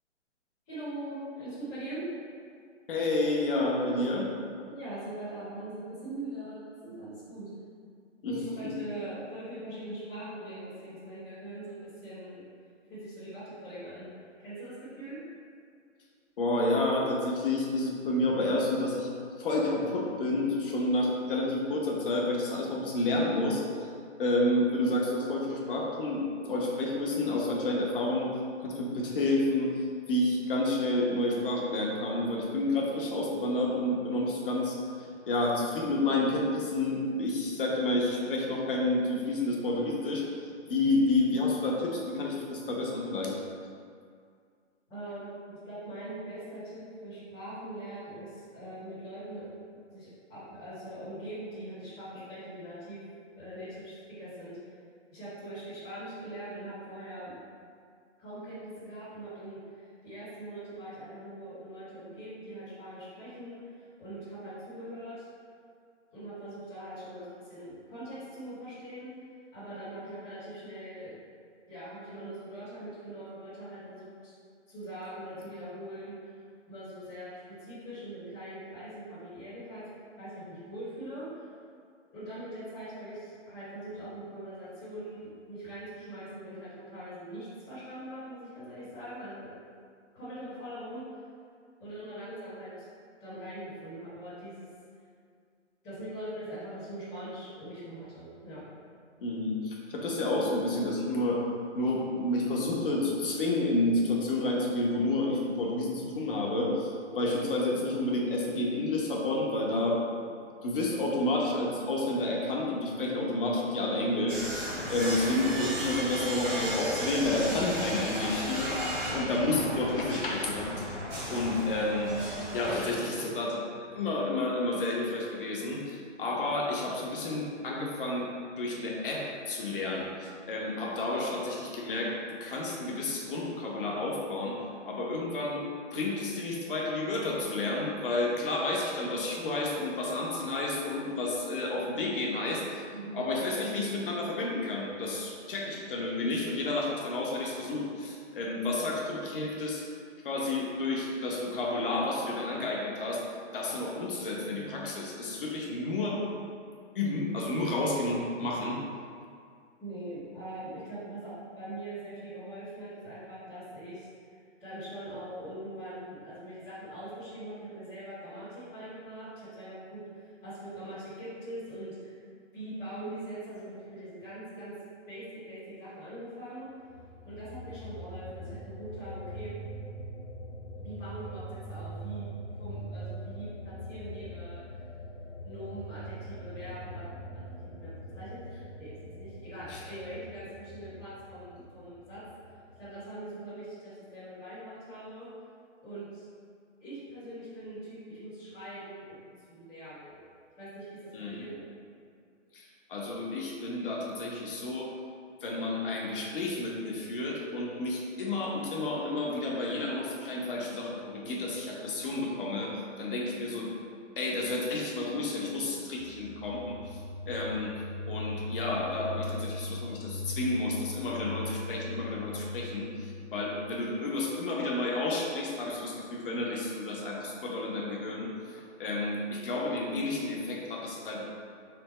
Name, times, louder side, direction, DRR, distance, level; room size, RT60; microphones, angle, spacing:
voice 1, 0.7-2.0 4.7-7.5 8.2-12.5 12.9-15.2 44.9-49.5 49.9-53.0 53.3-54.8 55.1-57.4 58.2-65.2 66.1-71.1 71.7-74.3 74.7-76.3 76.7-79.8 80.2-81.5 82.1-89.5 90.1-91.0 91.8-92.8 93.2-94.7 95.8-98.6 142.9-143.2 159.8-172.1 172.5-174.7 175.1-176.7 177.2-179.5 180.8-182.2 182.6-184.6 185.4-187.1 187.3-192.2 192.8-195.3 195.8-196.2 196.8-200.2 200.6-201.6 211.6-211.8 217.2-217.5, right 1 dB, 5° left, -19 dB, 0.4 m, -42 dB
voice 2, 2.9-4.3 8.2-8.3 8.6-8.7 16.4-19.1 19.4-23.9 24.2-28.3 28.6-43.3 99.2-101.4 101.7-110.0 110.2-110.3 110.6-128.3 128.6-135.6 135.9-142.8 143.1-149.8 150.2-153.2 153.5-156.2 156.9-158.8 189.7-189.8 201.1-201.5 202.5-204.9 205.4-213.7 214.2-217.7 218.1-231.3, left 2 dB, 45° left, -2 dB, 0.9 m, -30 dB
federico cortesi, 114.3-122.7, equal, 15° right, 0.9 m, -35 dB
sound 1, 176.9-193.0, right 1 dB, 80° left, 0.5 m, -43 dB
sound 2, 216.0-223.7, left 3 dB, 80° right, 0.8 m, -39 dB
4.3 x 3.4 x 3.0 m, 2.2 s
hypercardioid pair, 140°, 37 cm